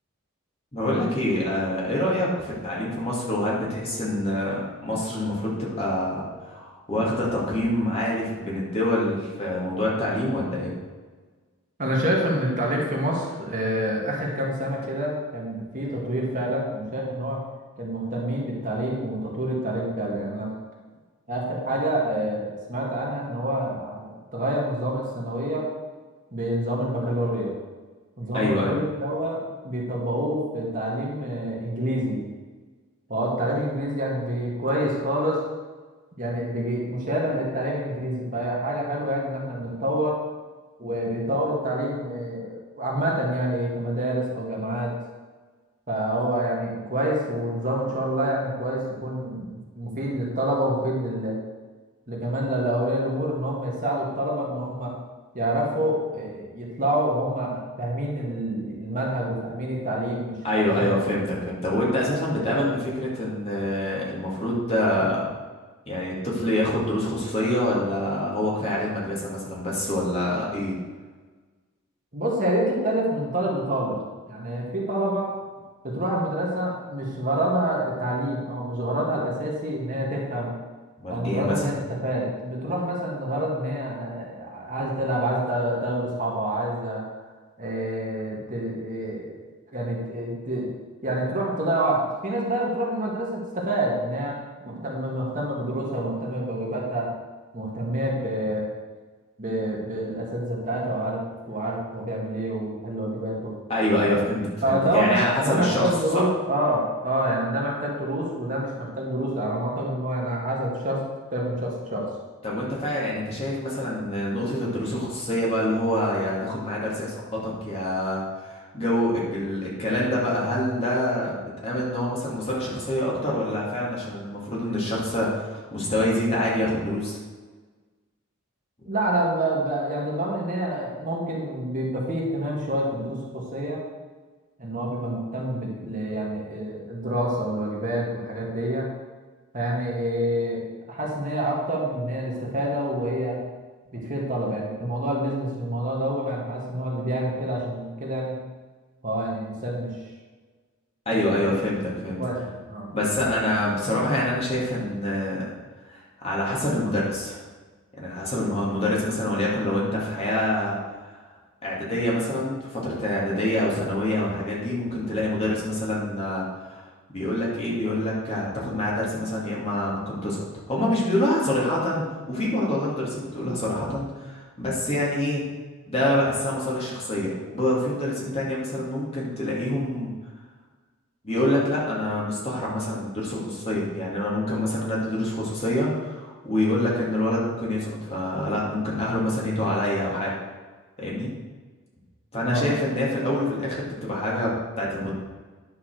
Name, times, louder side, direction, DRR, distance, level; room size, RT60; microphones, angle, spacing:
voice 1, 0.7-10.7 28.3-28.8 60.4-65.3 65.9-70.8 81.0-81.6 103.7-106.2 112.4-127.2 151.1-152.2 152.9-155.5 155.9-157.4 158.0-160.8 161.0-161.1 161.6-175.4 175.9-180.1 181.2-190.3 191.0-191.3 192.3-194.5 194.8-195.1, left 1 dB, 30° left, -4 dB, 2.6 m, -26 dB
voice 2, 11.8-17.4 17.8-20.5 21.3-25.7 26.3-27.5 28.2-32.2 33.1-35.4 36.2-40.2 40.8-44.9 45.9-51.4 52.1-54.9 55.3-61.0 72.1-74.0 74.3-75.3 75.8-80.5 81.1-81.8 82.0-87.0 87.6-89.4 89.7-90.7 91.0-97.1 97.5-98.6 99.4-101.2 101.5-103.5 104.6-111.0 111.3-112.1 128.9-133.8 134.6-138.9 139.5-143.4 143.9-148.4 149.0-149.9 151.2-151.5 152.2-152.9 192.4-192.7, right 1 dB, 40° right, -2 dB, 2.1 m, -27 dB
10.5 x 5.7 x 6.5 m, 1.3 s
head